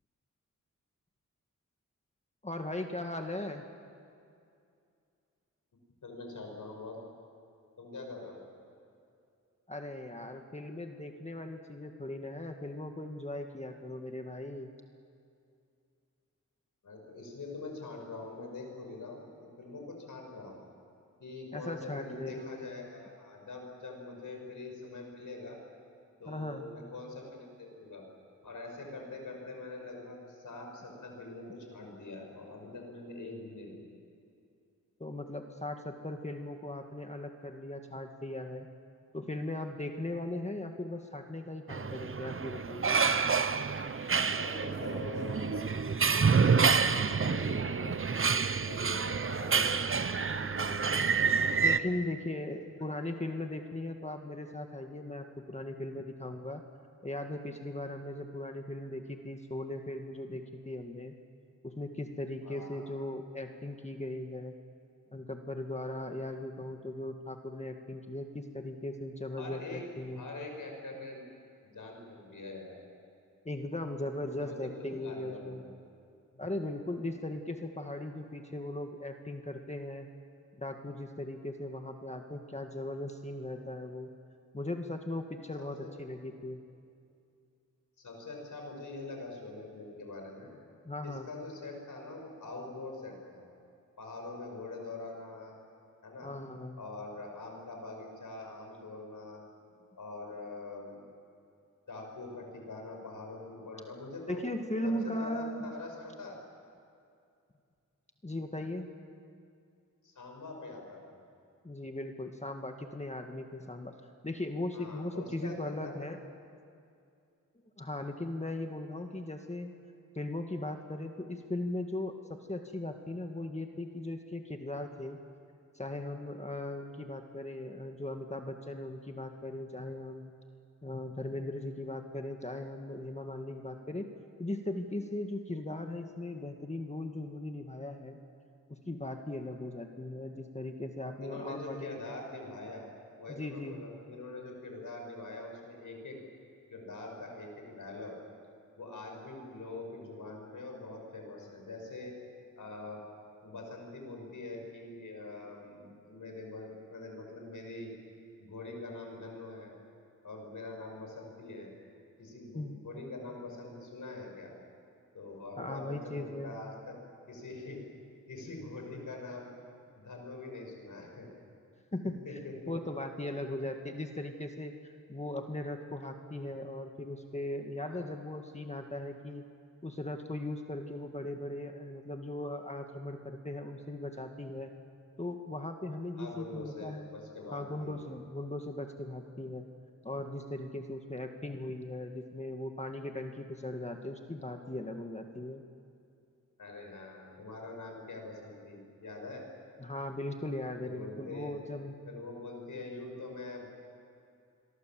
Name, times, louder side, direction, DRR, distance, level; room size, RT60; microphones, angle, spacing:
voice 1, 2.4-3.6 9.7-14.7 21.5-22.7 26.3-26.7 35.0-38.7 39.1-43.0 51.6-56.6 57.0-61.1 61.6-64.6 65.1-70.2 73.5-75.6 76.4-80.1 80.5-84.1 84.5-86.6 90.8-91.3 96.2-96.8 104.3-105.7 108.2-108.9 111.6-113.9 114.2-116.2 117.8-119.7 120.1-122.2 122.5-125.2 125.7-130.3 130.8-134.1 134.4-138.2 138.7-141.9 143.3-143.8 162.5-162.8 165.6-166.6 171.9-172.4 172.7-179.4 179.8-184.7 185.2-187.1 187.5-189.7 190.0-195.6 199.8-201.9, left 1 dB, 20° left, 4 dB, 1.8 m, -38 dB
voice 2, 6.0-7.0 7.8-8.4 16.8-20.6 21.2-25.6 26.2-28.0 28.4-33.8 44.4-45.6 46.1-48.0 48.5-51.6 62.4-63.0 69.4-69.8 70.1-71.2 71.6-72.7 74.4-75.7 76.3-76.7 85.6-85.9 88.0-90.5 91.0-93.5 94.0-95.5 96.0-96.3 96.8-99.4 100.0-101.1 101.9-104.4 104.8-106.4 110.0-111.0 114.7-115.9 141.2-142.9 143.2-146.2 146.7-148.2 148.8-152.1 152.6-153.0 153.4-157.9 158.4-159.7 160.2-161.7 162.2-164.5 165.1-167.0 167.3-167.8 168.3-169.5 170.0-171.3 172.2-172.7 177.9-178.1 186.2-188.0 196.6-199.4 200.8-201.6 202.0-203.7, left 3 dB, 80° left, 2 dB, 5.9 m, -44 dB
sound 1, 41.7-51.8, right 5 dB, 40° right, 0.9 m, -28 dB
27.5 x 22.5 x 7.7 m, 2.4 s
wide cardioid pair, 75°, 31 cm